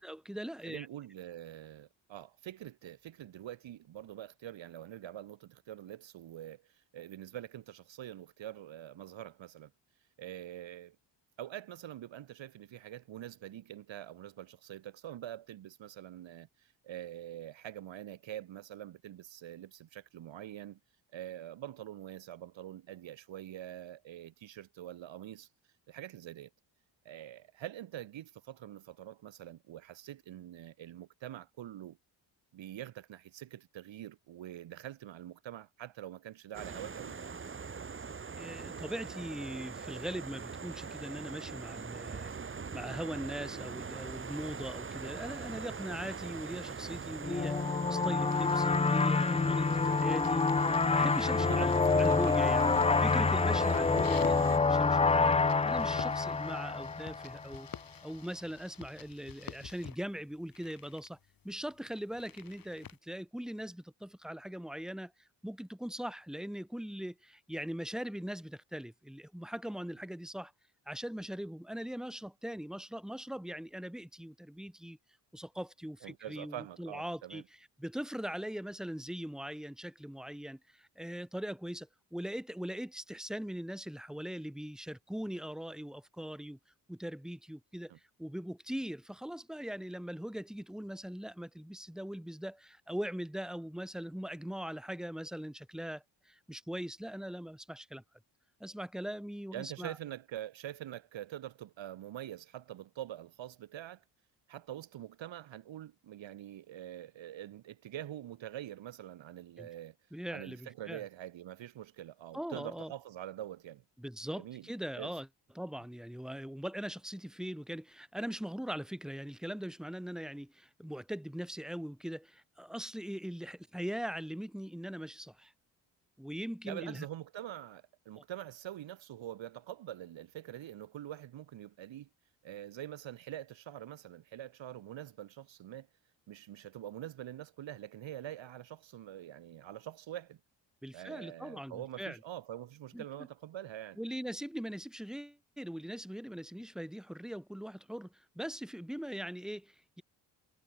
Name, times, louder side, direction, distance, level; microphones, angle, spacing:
voice 1, 0.0-0.9 38.2-50.4 50.9-52.6 53.0-57.7 58.0-61.2 61.4-70.5 70.9-75.0 75.3-77.4 77.8-86.6 86.9-87.9 88.2-98.0 98.6-100.0 109.6-109.7 110.1-111.0 112.3-112.9 114.0-115.3 115.5-125.5 126.2-127.0 140.8-142.2 142.9-143.0 144.0-150.0, equal, ahead, 4.8 m, -41 dB
voice 2, 0.7-9.7 10.2-11.0 11.4-20.8 21.1-25.5 25.9-26.5 27.0-32.0 32.5-37.1 51.4-53.0 53.6-53.8 76.0-77.4 87.9-88.0 99.5-104.0 104.5-110.0 110.3-113.8 114.4-114.7 115.0-115.1 126.7-132.1 132.4-135.9 136.3-140.4 140.9-144.0, right 12 dB, 75° right, 6.4 m, -45 dB
sound 1, 36.5-54.6, right 5 dB, 25° right, 1.9 m, -42 dB
sound 2, 47.2-57.6, left 4 dB, 15° left, 0.5 m, -27 dB
sound 3, 48.3-63.0, left 8 dB, 50° left, 5.7 m, -51 dB
cardioid pair, 125°, 45 cm